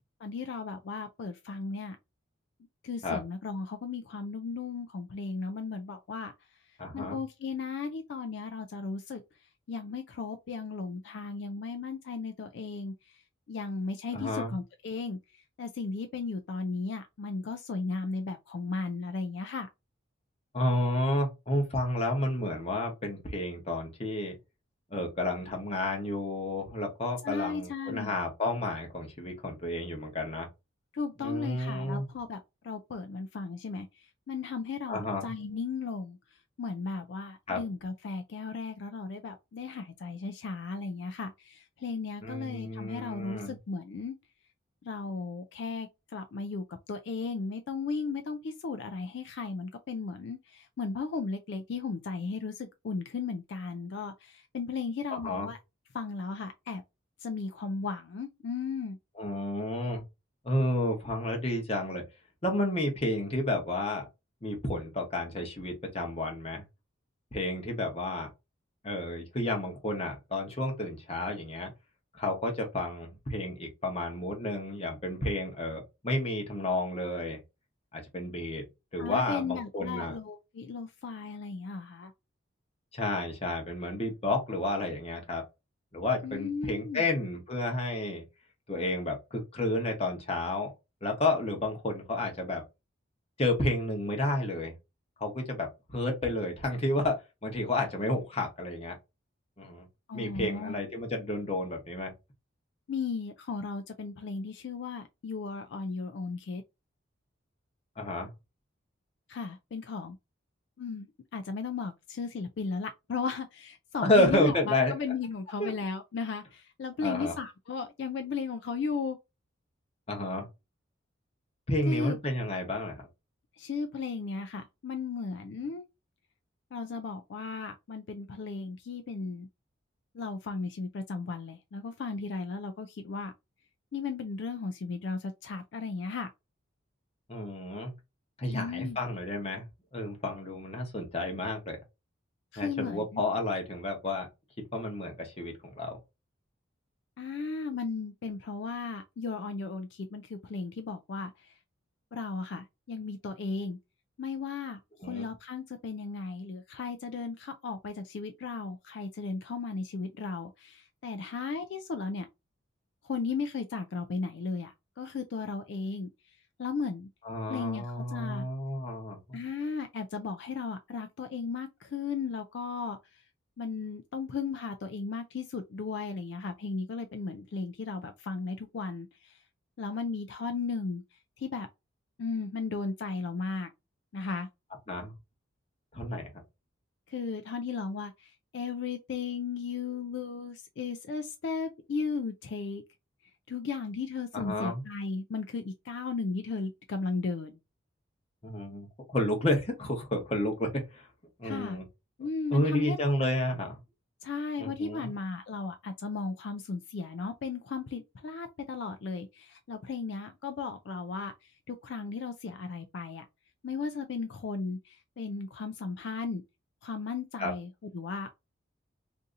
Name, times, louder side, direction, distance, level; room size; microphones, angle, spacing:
voice 1, 0.2-2.0 2.8-13.2 13.5-19.7 27.2-28.1 30.9-44.2 44.8-55.6 55.9-56.8 57.2-59.0 79.0-82.1 86.2-87.1 100.1-100.8 102.9-106.6 109.3-110.2 110.8-119.2 121.8-122.2 123.5-125.8 126.7-129.5 130.1-133.3 133.9-136.3 138.5-139.0 142.5-143.2 147.2-151.6 152.1-153.8 154.2-162.3 163.0-167.1 167.5-168.5 169.3-173.2 173.6-179.4 179.8-181.7 182.2-183.7 184.1-184.5 187.1-192.8 193.5-197.6 201.4-201.8 202.2-203.1 204.2-213.3 213.6-216.4 216.8-218.3, left 4 dB, 60° left, 0.3 m, -36 dB
voice 2, 6.8-7.2 14.1-14.5 20.5-24.4 24.9-30.5 31.2-32.1 34.9-35.3 37.5-37.6 42.2-43.6 55.2-55.5 59.2-60.0 60.4-62.0 62.4-64.0 64.4-66.6 67.3-68.3 68.8-71.7 72.1-77.4 77.9-78.6 78.9-80.1 82.9-85.4 85.9-88.2 88.7-90.7 91.0-92.6 93.4-94.7 95.2-99.0 99.6-99.9 100.1-102.1 108.0-108.3 114.0-114.9 115.6-115.7 117.0-117.3 120.1-120.5 121.7-123.0 137.3-137.9 138.4-139.6 139.9-141.8 142.6-144.3 144.7-146.0 155.0-155.2 167.2-169.4 184.9-185.1 185.9-186.3 194.3-194.8 198.4-198.9 199.1-201.1 201.4-201.8 202.5-203.8 204.6-205.1 217.4-217.5, left 1 dB, 30° left, 0.9 m, -31 dB
2.7 x 2.6 x 3.6 m
head